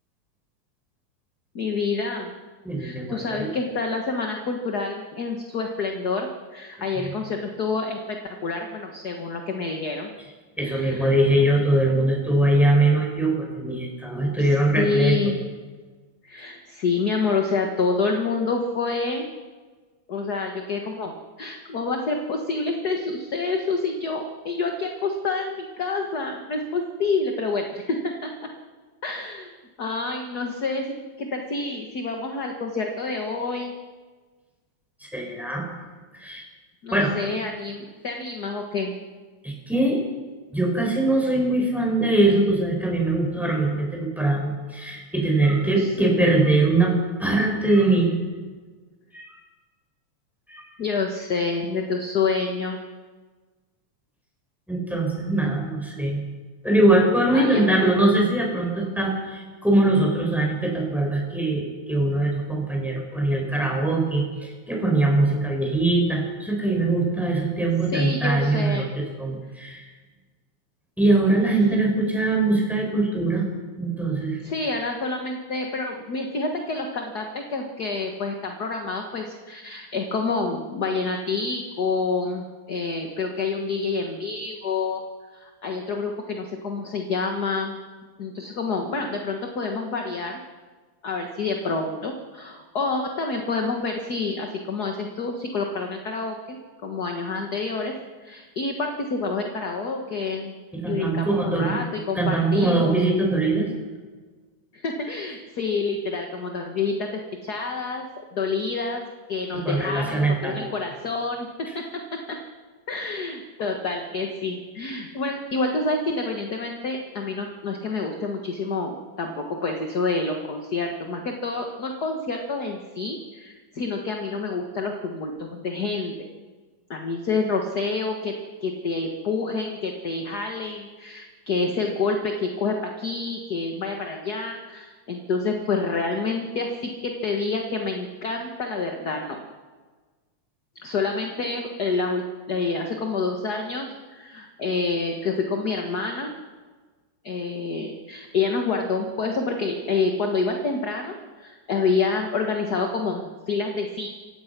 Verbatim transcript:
Mi vida, tú sabes que está la Semana Cultural en su esplendor. Ayer el concierto estuvo espectacular, bueno, según lo que me dijeron. Eso mismo dije yo, todo el mundo estuvo allá menos yo, porque mis estados estuvieron repletos. Sí, sí, mi amor, o sea, todo el mundo fue, o sea, yo quedé como, ¿cómo va a ser posible este suceso si yo, y yo aquí acostada en mi casa? No es posible, pero bueno. Ay, no sé, si- ¿qué tal si, si vamos al concierto de hoy? ¿Será? No Bueno, sé, anim- ¿te animas o qué? es que yo casi no soy muy fan de eso, tú sabes que a mí me gusta dormirme temprano y tener que, que perder una parte de mí. Yo sé, de tu sueño. Entonces, nada, no sé. Pero igual podemos Ay, a intentarlo. No sé si de pronto está como los otros años que te acuerdas que, que uno de tus compañeros ponía el karaoke, que ponía música viejita. O sea que a mí me gusta esos tiempos de sí, yo antaño en los sé. que son. Y ahora la gente no escucha música de cultura. Entonces, Sí, ahora solamente, pero mi- fíjate que los cantantes que, que pues están programados, pues es como Vallenatico, eh, creo que hay un D J en vivo, hay otro grupo que no sé cómo se llama. Entonces, como, bueno, de pronto podemos variar, a ver si de pronto. O también podemos ver si, así como dices tú, si colocaron el karaoke como años anteriores y participamos del karaoke y y cantamos brincamos como un dos, rato y cantamos como dos compartimos. visitas dolidas. Sí, literal, como dos viejitas despechadas, dolidas, que Y nos con dejaron, nos relaciones rompieron el tóxicas. corazón. Total que sí. Bueno, igual tú sabes que independientemente, a mí no, no es que me guste muchísimo tampoco pues eso de los conciertos, más que todo, no el concierto en sí, sino que a mí no me gustan los tumultos de gente. A mí ese roceo, que, que te empujen, que te jalen, que ese golpe que coge para aquí, que vaya para allá. Entonces, pues realmente así que te diga que me encanta, la verdad, no. Solamente en la ul- eh, hace como dos años eh, que fui con mi hermana, eh, ella nos guardó un puesto porque eh, cuando iban temprano habían organizado como filas de sillas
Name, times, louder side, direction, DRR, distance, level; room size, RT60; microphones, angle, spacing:
voice 1, 1.5-2.3 2.8-10.1 10.6-11.1 14.4-14.5 14.8-15.4 16.2-19.3 20.1-28.3 29.0-29.5 29.8-33.7 36.8-38.9 45.8-46.3 50.8-52.8 57.3-57.9 67.9-68.9 74.4-85.0 85.3-87.8 88.2-90.4 91.0-97.9 98.2-100.5 100.8-103.0 104.7-108.0 108.3-109.0 109.3-111.5 111.7-111.8 112.9-126.3 126.9-128.3 128.6-139.4 140.8-146.3 147.2-154.1, left 4 dB, 45° left, 3 dB, 1.5 m, -28 dB
voice 2, 2.6-3.5 7.0-7.1 10.6-15.2 35.0-35.6 36.1-36.5 36.9-37.1 39.4-40.0 40.5-48.1 49.1-49.3 50.5-50.6 54.7-56.2 56.6-69.9 71.0-73.5 73.8-74.4 100.7-101.8 102.1-103.7 109.5-110.7, right 2 dB, ahead, -1 dB, 5.5 m, -22 dB
28.5 x 16.0 x 6.0 m, 1.4 s
omnidirectional pair, 3.4 m